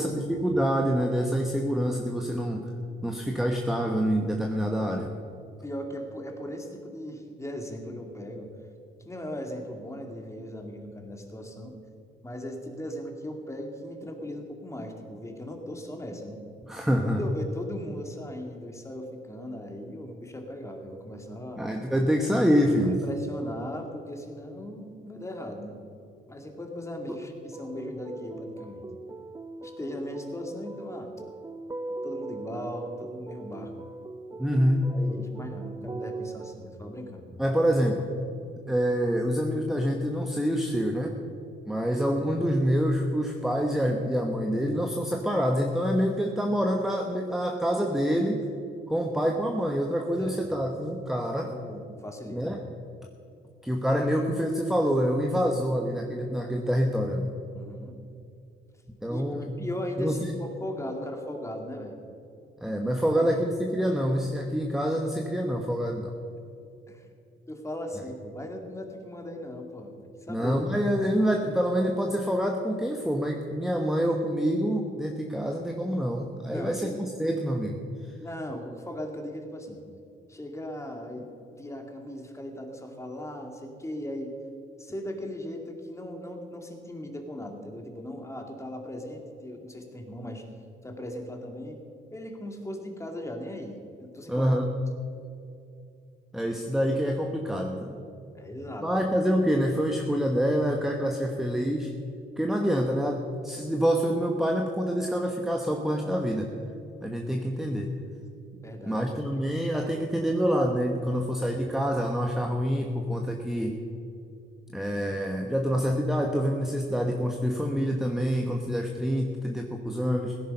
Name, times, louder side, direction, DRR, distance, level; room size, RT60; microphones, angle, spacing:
voice 1, 0.0-2.7 3.0-5.1 16.7-17.2 21.6-23.0 34.4-34.9 37.4-38.1 38.7-41.1 41.7-48.4 48.9-51.5 52.3-52.6 53.6-57.3 59.0-59.6 60.0-60.3 62.6-66.1 70.3-76.9 77.2-77.8 94.3-94.7 96.3-98.0 98.8-101.9 102.4-106.5 107.0-107.9 108.9-113.8 114.7-120.4, equal, ahead, 2 dB, 1.1 m, -26 dB
voice 2, 5.6-8.5 9.0-11.8 12.2-16.4 17.2-21.7 22.9-25.8 26.3-28.8 29.6-31.1 31.9-33.7 34.9-37.3 50.2-50.4 51.3-52.5 57.5-58.0 59.1-62.0 63.2-63.3 66.9-67.1 67.5-70.6 76.5-76.9 78.2-79.8 80.3-81.3 81.6-84.3 84.8-90.4 90.8-91.8 92.1-94.5 98.3-98.9 108.6-109.1, left 1 dB, 15° left, 3 dB, 2.3 m, -38 dB
sound 1, 27.5-36.5, right 2 dB, 15° right, 0.6 m, -40 dB
16.5 x 10.5 x 5.5 m, 2.6 s
cardioid pair, 90°, 20 cm